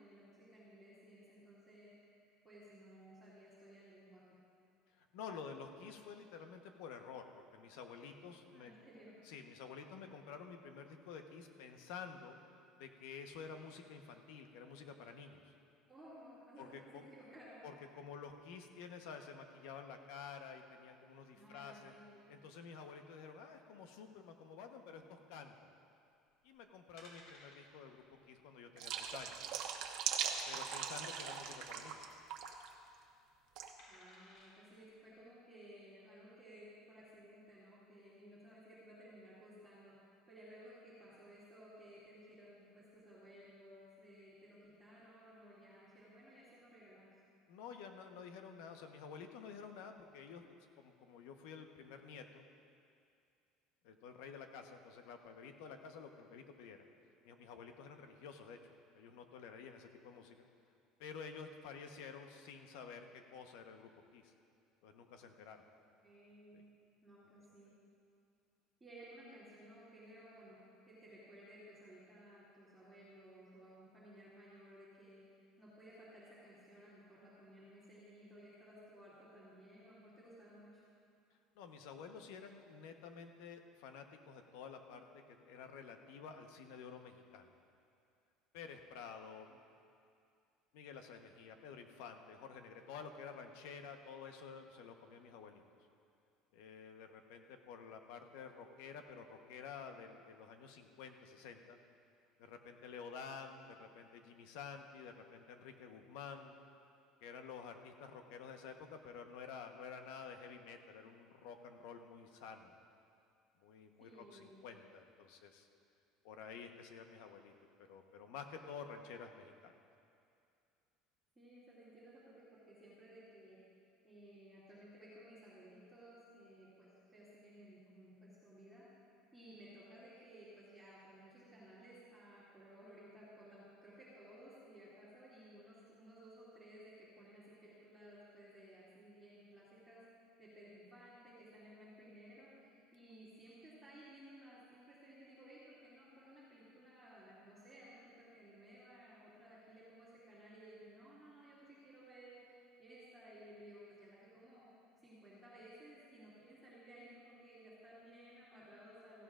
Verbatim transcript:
música en inglés y en ese entonces, pues, no sabía estudiar el lenguaje. No, lo de los Kiss fue literalmente por error, porque mis abuelitos Ah, ¿en me serio? sí, mis abuelitos me compraron mi primer disco de Kiss pensando de que eso era música infantil, que era música para niños. Oh, Porque se co equivocaron. porque como los Kiss tienen, ¿sabes? Se maquillaban la cara y tenían como unos Ah, disfraces. sí. Entonces mis abuelitos dijeron: "Ah, es como Superman, como Batman, pero estos cantan". Y me compraron mi primer disco del grupo Kiss cuando yo tenía tres años, pero pensando que era música para niños. Ah, pues sí, fue como que algo que por accidente, ¿no? Que y no sabes que te iba a terminar gustando. Pero ya luego que pasó eso, que te dijeron, pues, tus abuelos, eh, ¿te lo quitaron o ya dijeron: "Bueno, ya sí lo regalamos"? No, ya no no dijeron nada, o sea, mis abuelitos no dijeron nada porque ellos, pues, como como yo fui el primer nieto, el el rey de la casa, entonces, claro, para el primerito de la casa, lo que el primerito pidiera. Mis mis abuelitos eran religiosos, de hecho, ellos no tolerarían ese tipo de música, pero ellos fallecieron sin saber qué cosa era el grupo Kiss, entonces nunca se enteraron. Sí. Okey. No, pues sí. ¿Y hay alguna canción o género, bueno, que te recuerde, pues, ahorita a tus abuelos o a un familiar mayor de que no podía faltar esa canción, a lo mejor la ponían muy seguido, ya estabas tú harto también, o a lo mejor te gustaba mucho? No, mis abuelos sí eran netamente fanáticos de toda la parte que era relativa al cine de oro mexicano. Pérez Prado, Miguel Ángel Mejía, Pedro Infante, Jorge Negrete, todo lo que era ranchera, todo eso se lo comían mis abuelitos. Eh, de repente por la parte rockera, pero rockera de, de los años cincuenta, sesenta, de repente Leodán, de repente Jimmy Santi, de repente Enrique Guzmán, que eran los artistas rockeros de esa época, pero no era, no era nada de heavy metal, era un rock and roll muy sano, muy, muy rock Sí. cincuenta, entonces por ahí es que se iban mis abuelitos, pero, pero más que todo rancheras mexicanas. Sí, o sea, te entiendo esa parte porque siempre de que, eh, actualmente voy con mis abuelitos, eh, pues, ellos siguen con, pues, con vida, y me toca de que, pues, ya hay muchos canales a color ahorita con la creo que todos, si acaso, y unos unos dos o tres de que ponen así películas, pues, de así bien clásicas de Pedro Infante, que están en blanco y negro, y siempre está ahí viéndolas, siempre estoy viendo y digo: "Hey, ¿por qué no pon una película, no sé, una película que nueva, otra aquí le pongo a ese canal", y ella: "No, no, no, yo sí quiero ver esta", y le digo: "Pues ya la vi como cincuenta veces y no quieren salir de ahí porque ya están bien amarrados al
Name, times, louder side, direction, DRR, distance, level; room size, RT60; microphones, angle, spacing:
voice 1, 0.0-1.9 2.4-4.4 8.4-9.2 15.9-17.6 21.3-22.3 33.9-47.1 65.4-65.6 66.0-66.6 67.0-67.7 68.8-70.6 70.9-75.2 75.6-80.8 114.0-114.6 121.3-123.6 124.0-128.9 129.3-140.0 140.4-154.7 155.0-159.2, equal, 5° right, -11 dB, 2.6 m, -58 dB
voice 2, 5.0-7.3 7.5-8.7 9.2-12.4 12.8-15.5 16.6-17.0 17.6-21.9 22.3-25.5 26.4-29.4 30.5-32.0 47.5-50.4 50.8-52.4 53.8-56.8 57.2-60.4 61.0-64.3 64.8-65.6 66.5-66.6 81.5-87.5 88.5-89.6 90.7-95.6 96.5-101.8 102.4-106.5 107.2-112.7 113.6-115.7 116.2-117.5 117.9-119.7, left 6 dB, 80° left, 6 dB, 1.0 m, -51 dB
sound 1, 26.3-26.5 27.0-27.7 28.0-28.2 28.5-28.6 29.1-29.6 30.4-31.1 32.4-32.8 33.8-34.5 35.1-35.2, left 1 dB, 50° left, 2.9 m, -60 dB
sound 2, 28.8-32.0 32.3-32.7 33.6-33.7, right 8 dB, 55° right, 1.0 m, -40 dB
16.5 x 15.0 x 2.5 m, 2.4 s
cardioid pair, 160°, 0 cm